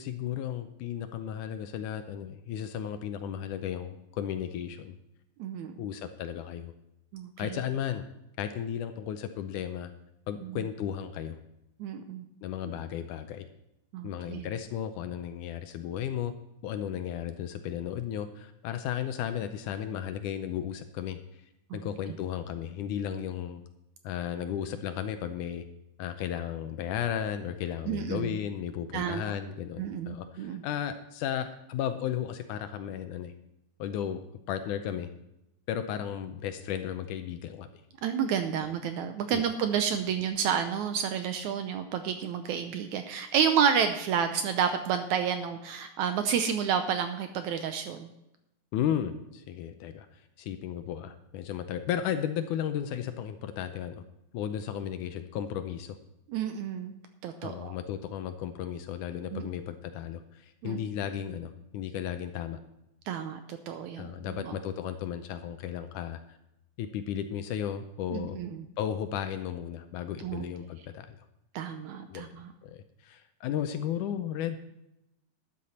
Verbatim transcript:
Siguro ang pinakamahalaga sa lahat ano, eh, isa sa mga pinakamahalaga yung communication. Mhm. Usap talaga kayo. Kahit Okey. saan man, kahit hindi lang tungkol sa problema, magkwentuhan kayo Mm. ng mga bagay-bagay. Mga Okey. interes mo, kung anong nangyayari sa buhay mo, kung anong nangyayari dun sa pinanood niyo. Para sa'kin o sa'min at least sa'min mahalaga yung nag-uusap kami, Okey. nagkukuwentuhan kami. Hindi lang yung, ah, nag-uusap lang kami 'pag may, ah, kailangang bayaran or kailangan may Mm. gawin, may Tama. pupuntahan, gano'n, Mm, oo. mm. Ah, sa above all ho kasi para kaming ano, eh, although partner kami, pero parang best friend or magkaibigan kami. Ay maganda, maganda. Magandang Mm. pundasyon din yun sa ano, sa relasyon, yung pagiging magkaibigan. Eh, yung mga red flags na dapat bantayan nung, ah, magsisimula palang makipagrelasyon? Hmm, sige teka, isipin ko po, ah, medyo matagal pero ay dagdag ko lang dun sa isa pang importanteng ano, bukod dun sa communication, kompromiso. Mm, Oo, totoo. matuto kang magkompromiso lalo na 'pag may Mm. pagtatalo. Hindi Mm. laging ano, hindi ka laging tama. Tama, totoo yun, Oo, dapat oo. matuto kang tumantiya kung kailan ka ipipilit mo yung sa'yo o Mm. pahuhupain mo muna bago ituloy yung Okey. pagtatalo. Tama, Yun, tama. okey. Ano siguro red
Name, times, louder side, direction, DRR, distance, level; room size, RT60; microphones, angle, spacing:
voice 1, 0.0-5.0 5.8-6.7 7.4-8.0 8.4-9.9 10.3-11.4 12.4-13.5 14.0-16.3 16.6-21.2 21.7-23.6 24.0-25.7 26.0-33.3 33.8-35.1 35.7-37.7 38.6-38.7 39.3-39.4 48.7-50.1 50.4-54.0 54.3-56.0 57.4-62.6 64.0-66.4 66.8-68.4 68.8-71.2 72.1-72.3 72.6-74.6, left 9 dB, 80° left, 9 dB, 2.0 m, -34 dB
voice 2, 5.4-5.8 7.1-7.5 10.4-10.5 11.8-12.2 13.9-14.5 21.7-21.8 27.9-28.3 28.9-29.3 29.8-30.6 38.0-48.1 56.3-56.9 57.2-57.7 59.3-59.5 60.6-60.8 63.1-64.6 68.1-68.6 70.2-70.5 71.5-72.5, right 8 dB, 75° right, 8 dB, 1.8 m, -30 dB
12.5 x 10.0 x 4.2 m, 0.86 s
omnidirectional pair, 4.0 m